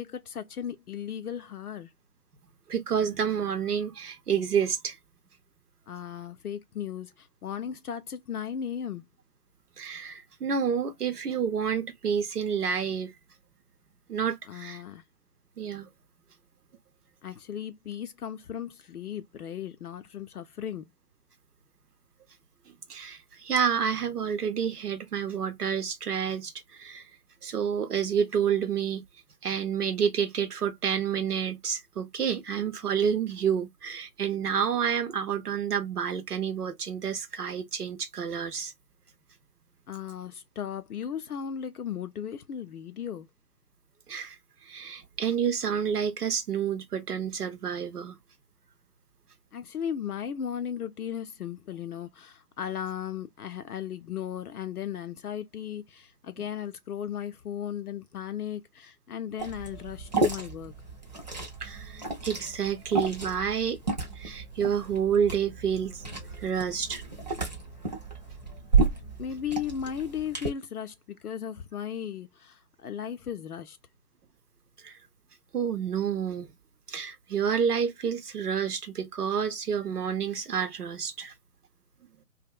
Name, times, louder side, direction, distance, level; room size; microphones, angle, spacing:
voice 1, 0.0-1.9 5.9-9.0 14.5-15.0 17.2-20.9 39.9-43.3 49.5-60.7 69.2-73.8, left 9 dB, 75° left, 0.5 m, -36 dB
voice 2, 2.7-5.0 9.8-13.1 14.1-14.8 15.6-15.9 22.9-27.1 27.4-29.0 29.4-38.7 44.1-48.2 61.6-63.8 64.1-66.0 66.4-67.0 74.8-75.0 75.5-76.5 76.9-81.3, right 7 dB, 80° right, 0.7 m, -29 dB
Liquid, 59.4-70.5, right 4 dB, 30° right, 0.5 m, -32 dB
2.2 x 2.1 x 3.4 m
figure-of-eight pair, 145°, 46 cm